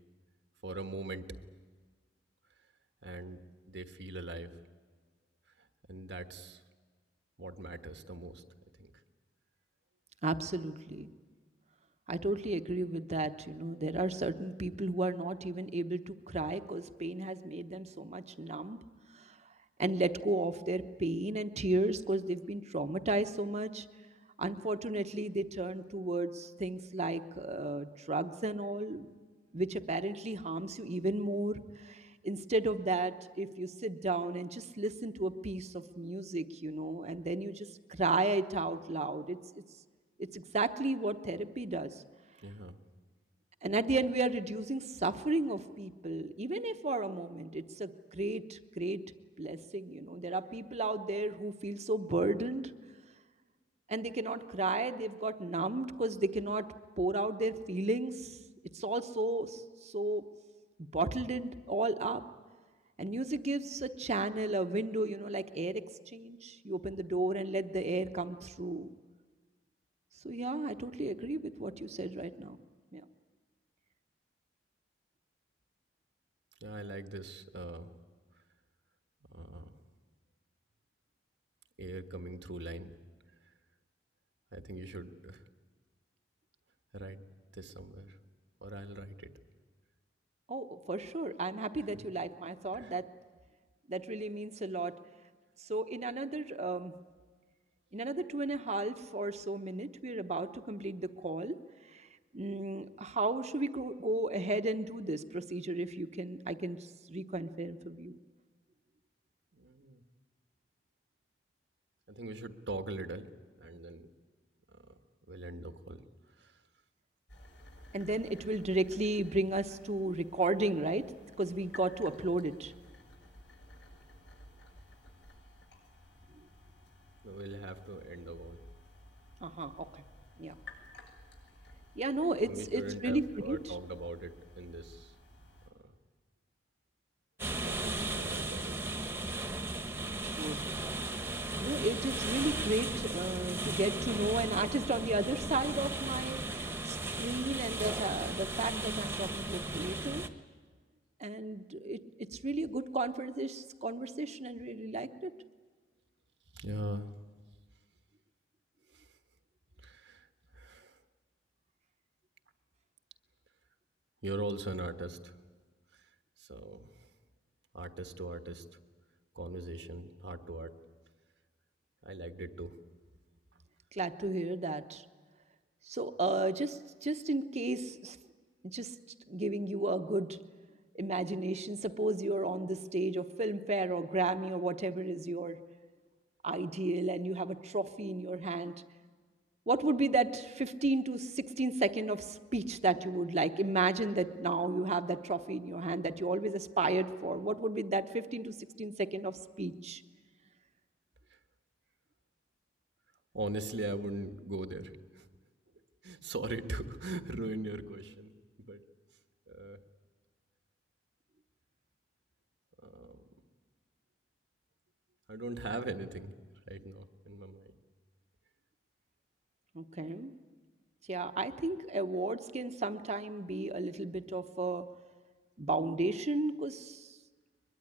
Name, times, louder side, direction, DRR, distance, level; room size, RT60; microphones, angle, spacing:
voice 1, 0.6-1.3 3.0-3.4 3.7-4.5 5.6-6.6 7.4-8.4 8.8-8.9 42.4-42.8 76.6-77.9 79.3-79.7 81.8-82.9 84.5-85.4 86.9-87.2 87.5-88.1 88.6-89.3 91.9-92.0 92.7-92.9 109.5-110.0 112.1-113.3 113.6-114.1 114.9-115.0 115.3-116.0 116.4-116.5 127.2-128.6 132.4-135.1 135.8-135.9 137.6-138.8 156.5-157.2 158.9-159.1 159.8-160.3 160.5-161.0 164.2-165.3 166.4-167.1 167.7-168.6 169.3-170.7 172.0-172.8 203.3-205.3 206.0-208.3 208.7-208.8 209.5-209.8 212.8-213.2 215.3-216.3 216.7-217.7, right 2 dB, 85° right, 8 dB, 1.5 m, -41 dB
voice 2, 10.2-11.1 12.1-18.8 19.1-19.2 19.8-23.9 24.4-29.1 29.5-39.6 40.2-42.0 43.6-49.0 49.4-52.7 53.9-56.7 57.0-58.4 58.7-60.3 60.9-62.2 63.0-65.8 66.1-68.9 70.2-72.6 72.9-73.0 90.5-93.1 93.9-95.0 95.6-96.9 97.9-101.6 102.3-106.8 107.1-108.2 117.9-121.0 121.4-122.7 129.4-130.0 130.4-130.5 132.0-133.7 140.2-140.6 141.6-150.2 151.2-155.3 173.9-175.0 175.9-178.2 178.6-178.9 179.3-180.4 180.9-185.6 186.4-188.7 189.7-200.0 219.7-220.3 221.1-224.8 225.6-227.1, right 2 dB, 40° right, 10 dB, 1.0 m, -34 dB
old laptop, 117.3-135.7, left 1 dB, 85° left, 6.5 m, -55 dB
sound 1, 137.4-150.3, right 2 dB, 15° right, 1.2 m, -36 dB
23.0 x 21.5 x 9.9 m, 1.5 s
head